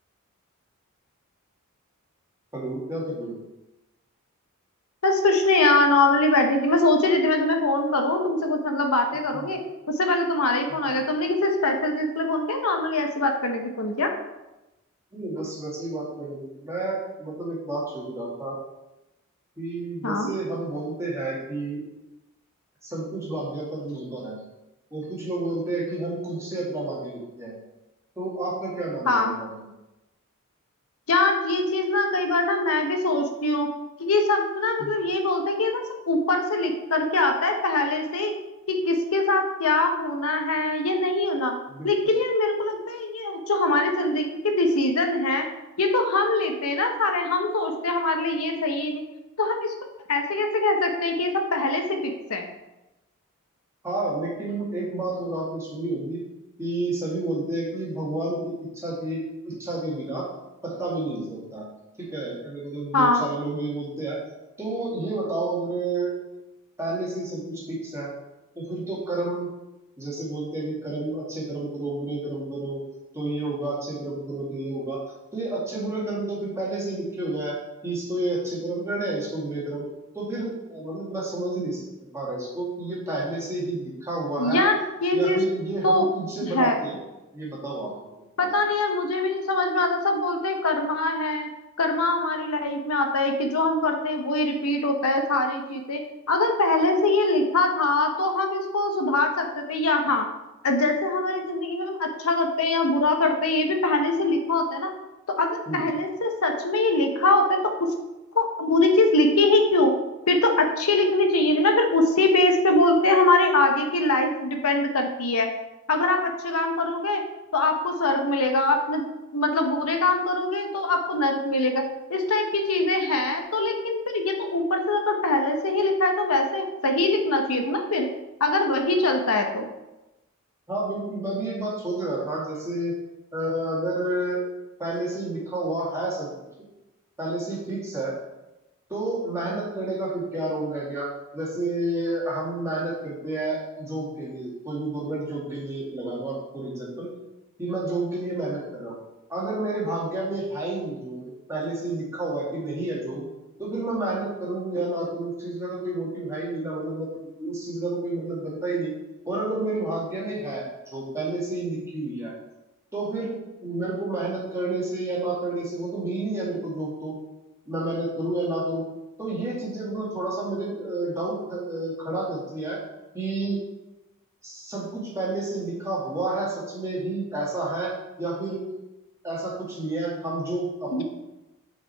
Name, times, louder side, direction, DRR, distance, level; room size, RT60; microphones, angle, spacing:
voice 1, 2.5-3.4 9.3-9.5 10.7-10.8 15.1-18.6 19.6-21.8 22.8-24.4 24.9-27.5 28.2-29.7 34.8-34.9 41.7-41.9 53.8-56.2 56.6-60.3 60.6-61.6 62.1-64.2 64.6-66.2 66.8-68.1 68.6-69.5 70.0-72.8 73.1-75.0 75.3-77.6 77.8-79.8 80.1-81.8 82.1-84.6 85.1-87.0 87.3-88.1 105.7-105.9 130.7-133.0 133.3-134.4 134.8-136.3 137.2-138.2 138.9-141.1 141.3-147.1 147.6-149.0 149.3-153.3 153.6-157.1 157.4-158.9 159.3-162.3 162.9-167.1 167.7-168.8 169.2-172.8 173.1-173.6 174.4-177.9 178.2-178.7 179.2-181.0, right 2 dB, 15° right, -6 dB, 1.9 m, -30 dB
voice 2, 5.0-9.6 9.9-14.1 20.0-20.3 29.1-29.4 31.1-33.7 34.0-38.3 38.7-41.5 41.8-45.5 45.8-49.0 49.4-49.7 50.1-52.5 62.9-63.2 84.4-85.4 85.8-86.1 86.5-86.8 88.4-91.5 91.8-96.0 96.3-100.3 100.6-104.9 105.3-107.7 108.3-109.9 110.3-115.5 115.9-117.2 117.5-119.0 119.3-121.8 122.1-128.1 128.4-129.7 180.9-181.0, left 2 dB, 80° left, 5 dB, 0.9 m, -23 dB
6.1 x 4.9 x 4.6 m, 0.99 s
head